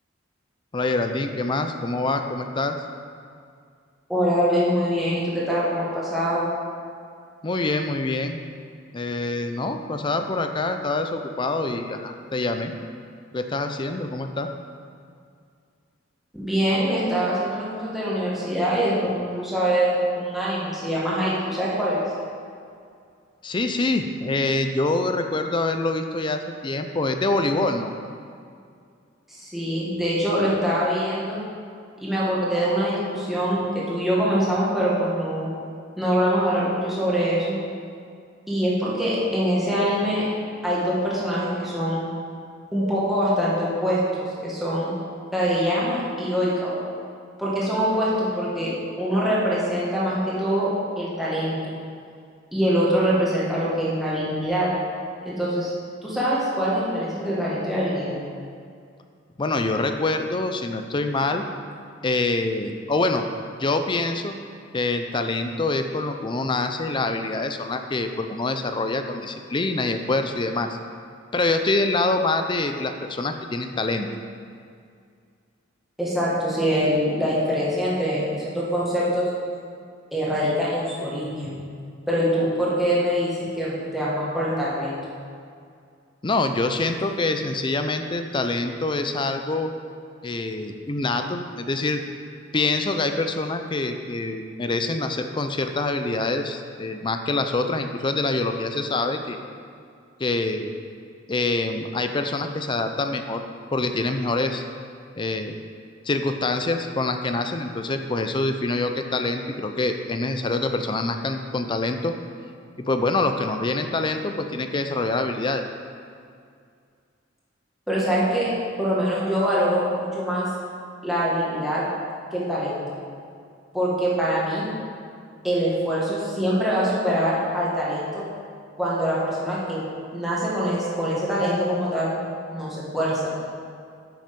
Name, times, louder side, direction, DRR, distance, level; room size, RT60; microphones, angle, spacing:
voice 1, 0.7-2.8 7.4-8.4 8.9-12.7 13.3-14.5 23.4-27.9 59.4-61.4 62.0-63.2 63.6-64.4 64.7-70.8 71.3-74.1 86.2-89.7 90.2-92.0 92.5-99.4 100.2-100.7 101.3-103.4 103.7-104.6 105.2-105.5 106.0-112.2 112.8-115.6, left 2 dB, 25° left, 7 dB, 0.5 m, -25 dB
voice 2, 4.1-6.5 16.3-22.0 29.3-31.4 32.0-35.5 36.0-37.6 38.5-40.3 40.6-42.0 42.7-44.9 45.3-46.8 47.4-48.7 49.0-50.7 51.0-51.6 52.5-54.7 55.2-55.7 56.0-58.2 76.0-79.3 80.1-81.6 82.1-85.0 117.9-118.5 118.8-120.5 121.0-121.9 122.3-122.8 123.7-124.7 125.4-128.2 128.8-129.8 130.1-132.1 132.5-133.2, equal, ahead, -9 dB, 1.7 m, -24 dB
8.7 x 6.2 x 5.3 m, 2.3 s
head